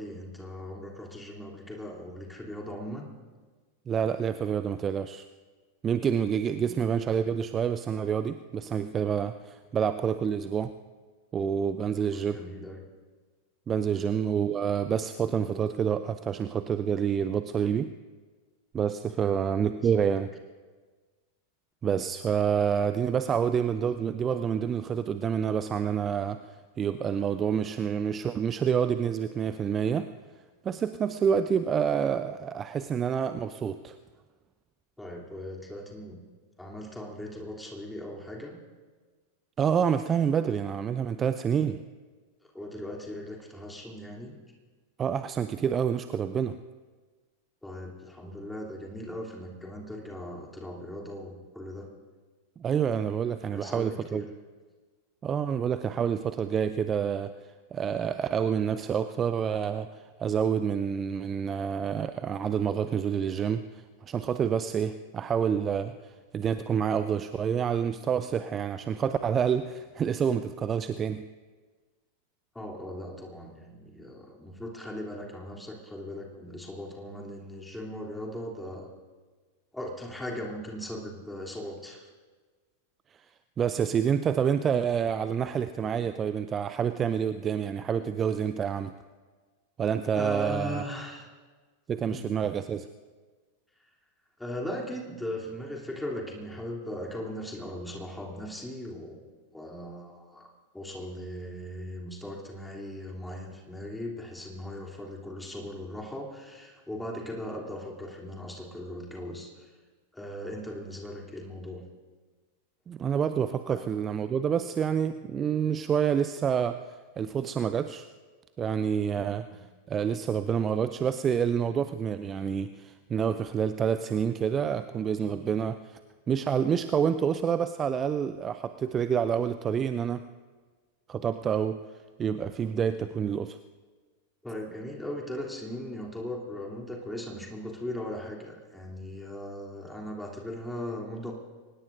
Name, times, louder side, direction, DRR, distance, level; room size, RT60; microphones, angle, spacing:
voice 1, 0.0-3.0 6.5-6.8 12.1-12.8 13.9-14.1 19.2-19.4 19.8-19.9 20.2-20.3 35.0-36.2 36.6-38.6 42.5-44.3 47.6-51.9 53.5-54.3 55.6-55.7 72.5-78.9 79.7-82.1 90.1-91.3 92.0-92.3 92.6-92.7 94.4-100.5 100.7-109.7 110.1-111.8 113.7-113.8 119.2-119.6 134.4-141.3, left 1 dB, 5° left, -2 dB, 3.2 m, -39 dB
voice 2, 3.9-5.3 5.8-10.7 11.3-12.4 13.7-17.9 18.7-20.3 21.8-26.4 26.8-30.1 30.6-34.0 39.6-41.8 45.0-46.6 52.6-54.2 55.2-57.3 57.7-71.2 83.6-88.9 89.8-90.8 91.9-92.9 112.9-118.1 118.6-126.0 126.3-130.2 131.1-131.8 132.2-133.6, right 7 dB, 25° right, 11 dB, 0.5 m, -28 dB
24.0 x 20.0 x 2.7 m, 1.4 s
figure-of-eight pair, 90°, 0 cm